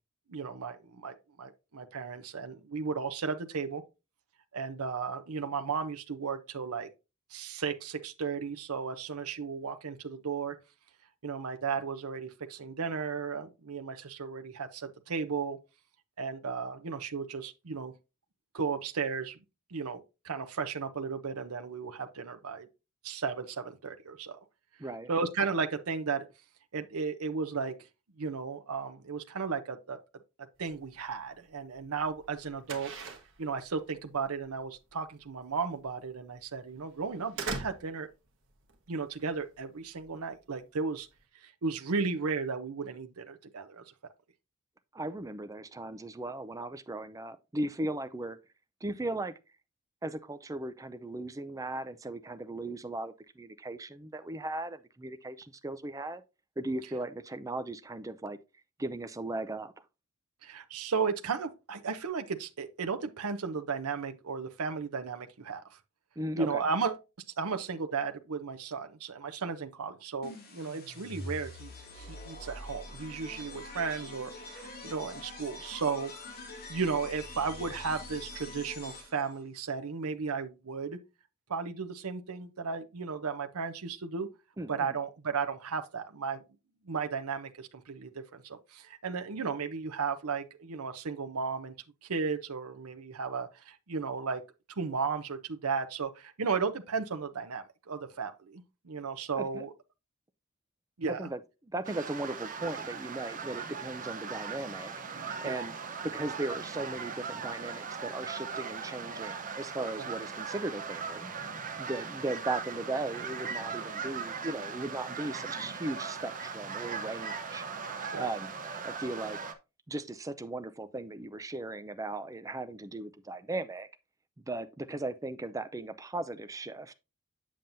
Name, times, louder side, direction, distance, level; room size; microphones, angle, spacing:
voice 1, 0.3-3.8 4.5-6.9 7.3-10.6 11.2-15.6 16.2-17.9 18.5-19.4 19.7-22.7 23.0-24.4 25.1-26.2 26.7-27.7 28.2-30.0 30.6-32.9 33.4-38.1 38.9-41.1 41.4-43.8 60.4-65.6 66.4-67.0 67.4-71.7 72.0-76.1 76.7-81.0 81.5-84.3 84.7-86.4 86.9-91.7 92.1-94.4 94.8-99.7 101.0-101.2 105.4-105.5 110.0-110.1 118.1-118.3, right 5 dB, 75° right, 0.7 m, -34 dB
voice 2, 24.8-25.1 44.9-48.4 48.8-49.3 50.0-56.2 56.6-58.4 58.8-59.8 66.2-66.6 84.6-85.0 99.3-99.7 101.2-101.4 101.7-105.7 106.0-111.3 111.8-119.4 119.9-123.9 124.5-126.9, right 2 dB, 15° right, 0.5 m, -37 dB
sound 1, 30.6-41.2, right 4 dB, 60° right, 1.5 m, -44 dB
sound 2, 70.2-79.4, left 2 dB, 45° left, 2.4 m, -44 dB
sound 3, 101.8-119.5, right 5 dB, 35° right, 0.8 m, -39 dB
7.5 x 7.1 x 2.6 m
head